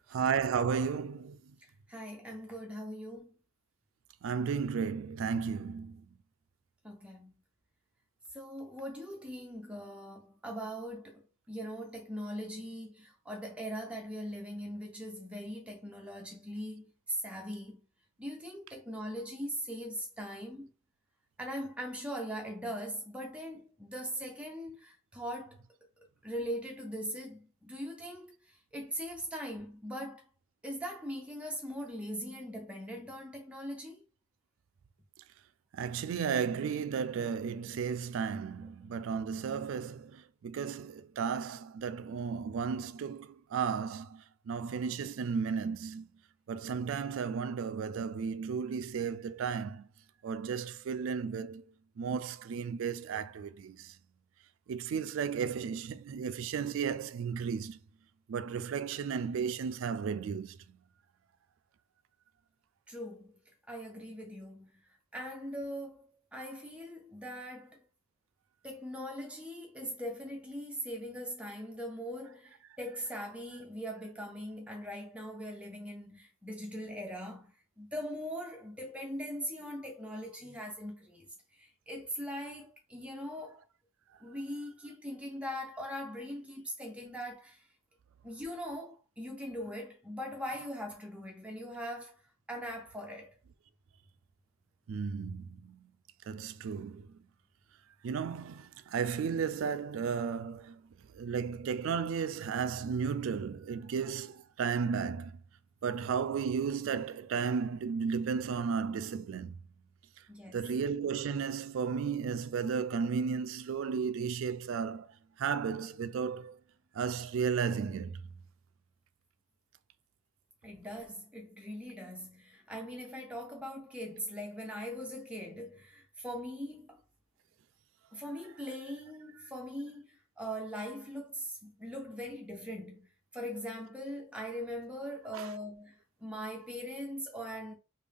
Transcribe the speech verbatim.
Hi, how are you? Hi, I'm good. How are you? I'm doing great, thank you. Okay. So, what do you think uh, about, you know, technology or the era that we are living in, which is very technologically savvy? Do you think technology saves time? And I'm I'm sure, yeah, it does. But then the second thought related to this is, do you think it saves time, but is that making us more lazy and dependent on technology? Actually, I agree that uh, it saves time, but on the surface, because tasks that o- once took hours now finishes in minutes. But sometimes I wonder whether we truly save the time or just fill in with more screen-based activities. It feels like effici- efficiency has increased, but reflection and patience have reduced. True, I agree with you. And uh, I feel that technology is definitely saving us time. The more tech savvy we are becoming, and right now we are living in digital era, the more dependency on technology has increased. It's like, you know, we keep thinking that, or our brain keeps thinking that you know you can do it, but why you have to do it when you have an app for it? Hmm, that's true. You know, I feel is that uh, like technology is as neutral. It gives time back, but how we use that time d- depends on our discipline. The Yes. real question is for me is whether convenience slowly reshapes our habits without us realizing it. It does. It really does. I mean, if I talk about kids, like when I was a kid, for me, for me playing, for me, uh, life looks looked very different. For example, I remember uh, my parents and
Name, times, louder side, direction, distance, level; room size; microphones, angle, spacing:
voice 1, 0.1-1.4 4.2-6.0 35.7-46.1 46.5-49.9 50.2-51.6 52.0-53.9 54.7-57.8 58.3-60.6 94.9-95.8 96.3-97.1 98.0-100.8 101.1-105.4 105.8-109.6 110.5-115.1 115.4-116.6 116.9-118.2 135.3-135.5, right 6 dB, 70° right, 0.3 m, -34 dB
voice 2, 1.6-3.3 6.8-7.3 8.3-17.8 18.2-20.7 21.4-25.6 26.2-30.2 30.6-34.0 62.9-63.4 63.7-64.7 65.1-67.8 68.6-83.6 84.2-87.7 88.2-92.2 92.5-93.4 110.3-110.7 120.6-127.0 128.1-137.7, equal, 5° right, 0.8 m, -41 dB
3.4 x 2.3 x 3.4 m
head